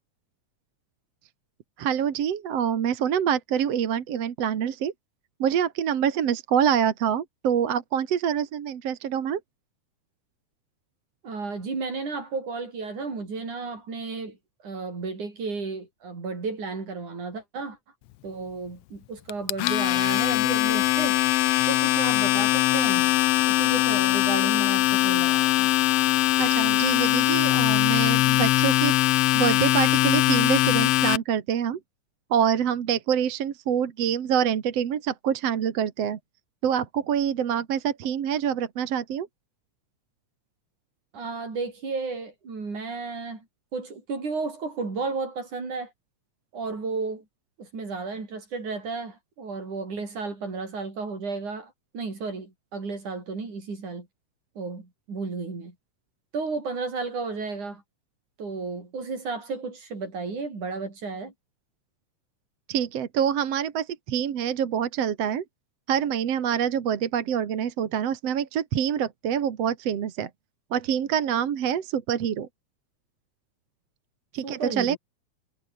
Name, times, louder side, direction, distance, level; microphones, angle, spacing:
voice 1, 1.8-4.9 5.4-9.4 26.4-28.9 29.3-31.8 32.3-36.2 36.6-39.3 62.7-65.4 65.9-70.3 70.7-72.5 74.3-75.0, right 8 dB, 60° right, 2.7 m, -26 dB
voice 2, 11.2-14.4 14.6-17.8 18.2-21.2 21.7-23.2 23.5-25.7 41.1-43.4 43.7-45.9 46.5-47.2 47.6-54.1 54.6-55.7 56.3-57.8 58.4-61.3 74.4-75.0, right 4 dB, 80° right, 7.8 m, -33 dB
Domestic sounds home sounds, 19.3-31.2, left 17 dB, 80° left, 1.4 m, -21 dB
omnidirectional pair, 3.4 m